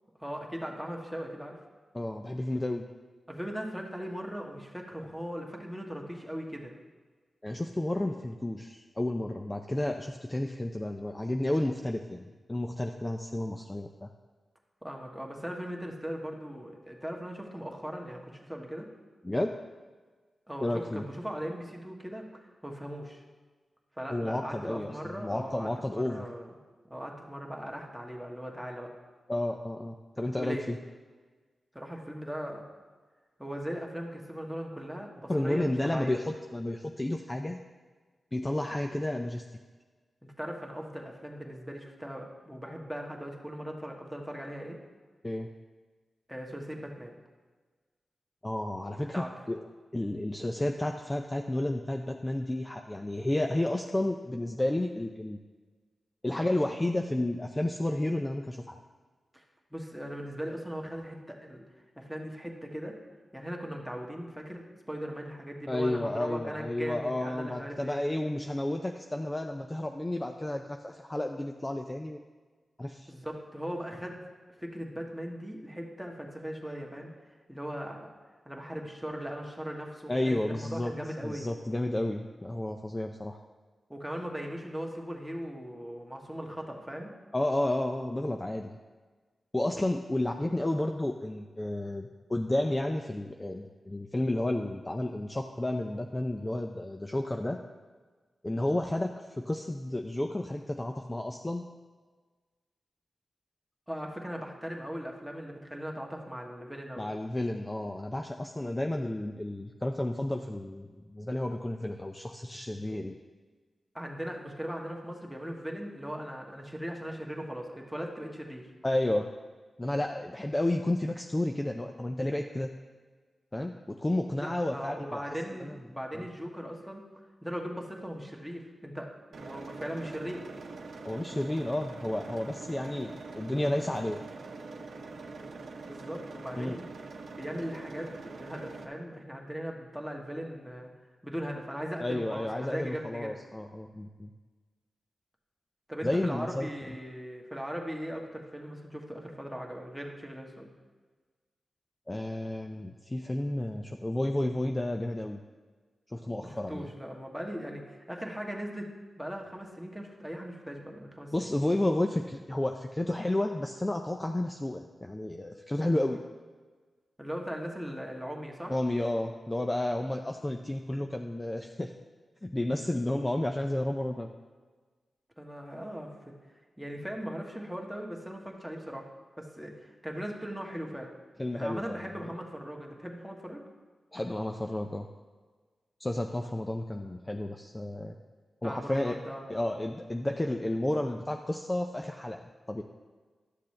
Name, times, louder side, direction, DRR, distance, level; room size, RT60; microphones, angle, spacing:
voice 1, 0.2-1.6 3.3-6.7 14.8-18.9 20.5-23.2 24.0-26.5 26.8-28.9 30.2-30.8 31.7-32.6 33.4-36.2 40.4-44.8 46.3-47.1 49.1-49.3 59.3-59.4 59.7-61.6 62.0-62.9 63.3-68.0 73.1-74.2 74.6-78.1 78.4-81.5 83.9-87.1 103.9-107.1 113.9-118.7 124.3-127.0 127.4-130.5 135.8-136.8 137.3-140.9 141.2-143.4 145.9-150.7 156.4-161.5 167.2-168.7 175.4-176.3 176.8-179.1 179.4-181.1 181.6-183.6 188.6-189.5, equal, ahead, 0 dB, 1.4 m, -39 dB
voice 2, 1.9-2.8 7.4-14.1 19.2-19.6 20.6-21.0 24.1-26.3 29.3-30.8 35.3-37.6 38.3-39.4 45.2-45.5 48.4-49.6 49.9-55.4 56.2-58.8 65.7-72.2 72.8-73.1 80.1-80.9 81.2-83.4 87.3-88.8 89.5-97.6 98.4-101.6 107.0-113.2 118.8-119.3 119.8-122.7 123.5-125.2 125.6-125.7 126.1-126.2 131.0-134.2 136.6-136.8 142.0-144.3 146.0-146.7 152.1-155.4 156.1-156.9 161.3-166.2 168.7-171.9 172.4-174.3 181.4-182.0 184.1-185.1 186.0-188.2 188.6-189.2 189.5-192.8, left 1 dB, 20° left, 3 dB, 0.5 m, -31 dB
sound 1, 129.3-138.8, right 3 dB, 85° right, 0.8 m, -44 dB
11.5 x 6.6 x 3.2 m, 1.4 s
cardioid pair, 70°, 0 cm